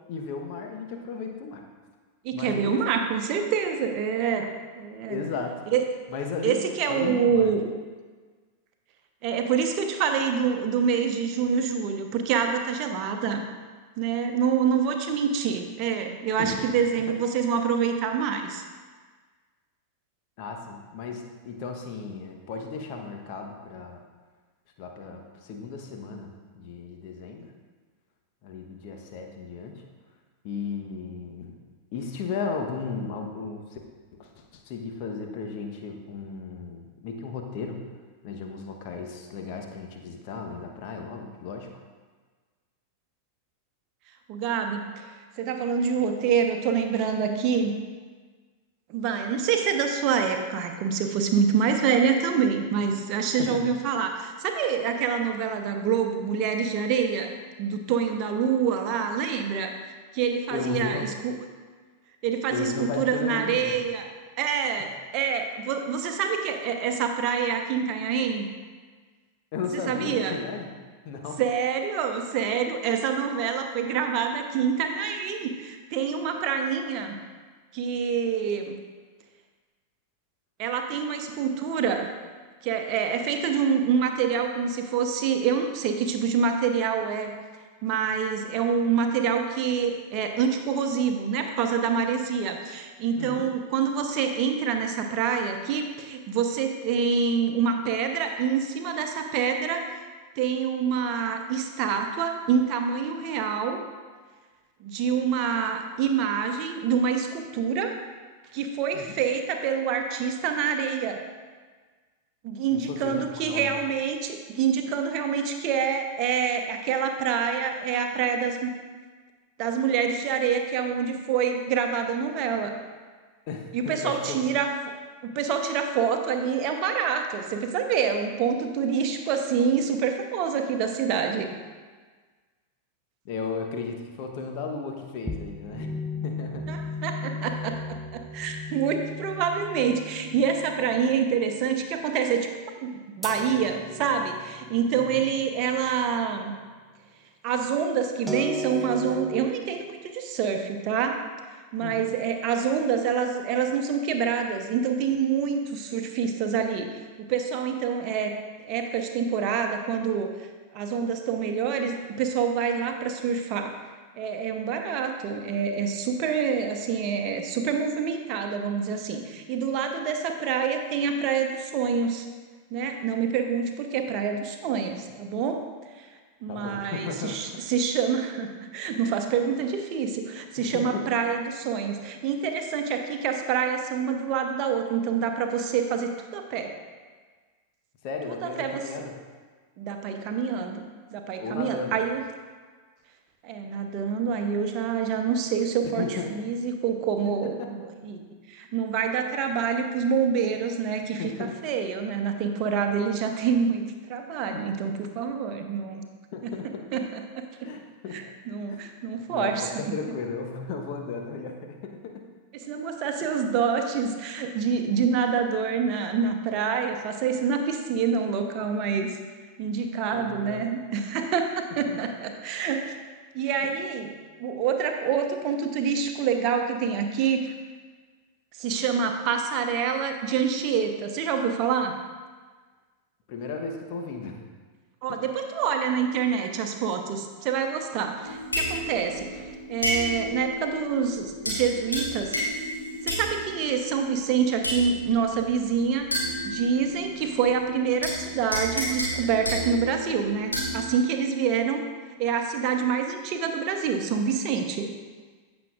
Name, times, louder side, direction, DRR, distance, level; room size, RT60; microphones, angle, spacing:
voice 1, 0.1-1.6 2.3-2.8 5.1-5.6 6.1-7.5 16.4-16.6 16.9-17.0 20.4-24.0 24.8-27.5 28.4-29.8 30.4-31.6 31.9-33.8 34.1-37.8 38.2-41.7 53.4-53.7 60.5-61.0 62.5-63.7 69.5-70.7 71.0-71.4 93.2-93.5 108.9-109.1 112.7-113.8 123.5-124.4 133.2-135.9 136.2-136.7 145.0-145.2 151.8-152.1 176.5-177.4 180.3-181.1 188.0-189.1 191.4-192.0 195.8-196.4 197.6-197.7 201.2-201.6 204.4-204.6 206.3-206.9 207.6-208.2 208.7-208.8 209.2-212.3 220.1-220.7 221.9-222.0 223.5-223.7 233.3-234.4 235.1-235.2, left 5 dB, 45° left, 3 dB, 1.1 m, -35 dB
voice 2, 2.2-4.5 4.7-5.2 5.7-5.9 6.4-7.7 9.2-13.4 14.0-18.6 44.3-45.1 45.4-47.7 48.9-57.3 57.6-61.3 62.2-64.1 64.4-68.5 69.9-70.4 71.4-77.2 77.7-78.8 80.6-82.1 82.6-87.3 87.8-99.8 100.4-103.8 104.8-107.9 108.5-111.2 112.4-118.7 119.6-122.7 123.7-124.7 125.2-131.5 136.7-142.5 142.8-146.5 147.4-158.4 158.6-160.5 160.7-163.7 164.2-172.3 172.7-175.6 175.9-176.1 176.4-186.7 188.4-188.8 189.8-192.2 193.4-197.8 198.0-206.0 206.4-206.5 206.9-207.7 208.1-209.7 212.5-219.2 219.6-223.0 223.3-224.1 224.4-227.5 228.6-232.0 235.0-239.4 239.7-242.4 243.0-246.1 246.4-251.8 252.2-254.9, right 7 dB, 40° right, 5 dB, 0.9 m, -26 dB
sound 1, 135.3-141.5 143.2-146.0 148.3-149.4, left 2 dB, 5° right, 0.7 m, -36 dB
sound 2, 238.2-250.9, equal, 85° left, 2.2 m, -32 dB
15.0 x 6.1 x 2.5 m, 1.4 s
figure-of-eight pair, 90°, 0 cm